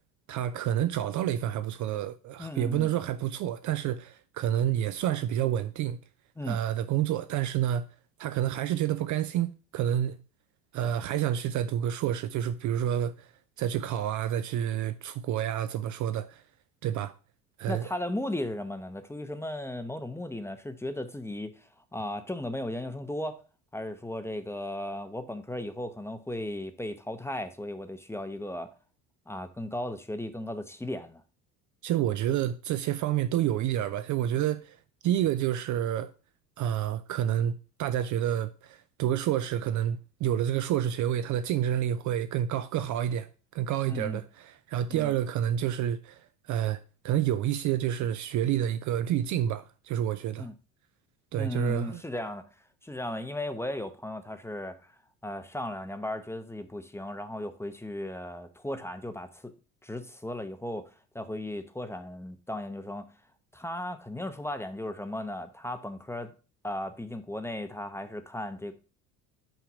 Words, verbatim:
他可能找到了一份还不错的，呃也不能说嗯还不错，但是可能也算是比较稳定嗯呃的工作。但是呢，他可能还是觉得不甘心，可能呃还想去再读个硕士，就是比如说再去考啊，再去出国呀，怎么说的，对吧？那他的目的是什么呢？他出于什么某种目的呢？是觉得自己啊、挣的没有研究生多，还是说这个我本科以后可能会被淘汰，所以我得需要一个啊更高的学历、更高的起点呢？其实我觉得这些方面都有一点儿吧。其实我觉得第一个就是，呃，可能大家觉得读个硕士，可能有了这个硕士学位，它的竞争力会更高、更好一点、更高一点儿的。嗯然后第二个嗯可能就是，呃，可能有一些就是学历的一个滤镜吧，就是我觉得，嗯。对，就是嗯，是这样的，是这样的，因为我也有朋友，他是呃上两年班儿觉得自己不行，然后又回去呃脱产，就把辞职辞了以后再回去脱产当研究生。他肯定出发点就是什么呢？他本科啊、呃毕竟国内他还是看这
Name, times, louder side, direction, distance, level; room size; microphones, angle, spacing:
voice 1, 0.3-6.0 6.4-7.9 8.2-10.2 10.7-13.3 13.6-16.4 16.8-17.1 17.6-17.9 31.8-34.8 35.0-36.1 36.6-50.5 51.3-52.0, right 11 dB, 40° right, 0.5 m, -29 dB
voice 2, 2.4-2.9 6.4-6.6 17.7-23.4 23.7-28.7 29.3-31.2 43.8-44.2 44.9-45.2 50.3-50.5 51.3-52.5 52.8-55.0 55.2-59.5 59.8-63.1 63.5-66.3 66.6-68.7, left 1 dB, 5° left, 0.8 m, -36 dB
5.7 x 5.5 x 5.9 m
figure-of-eight pair, 65°, 48 cm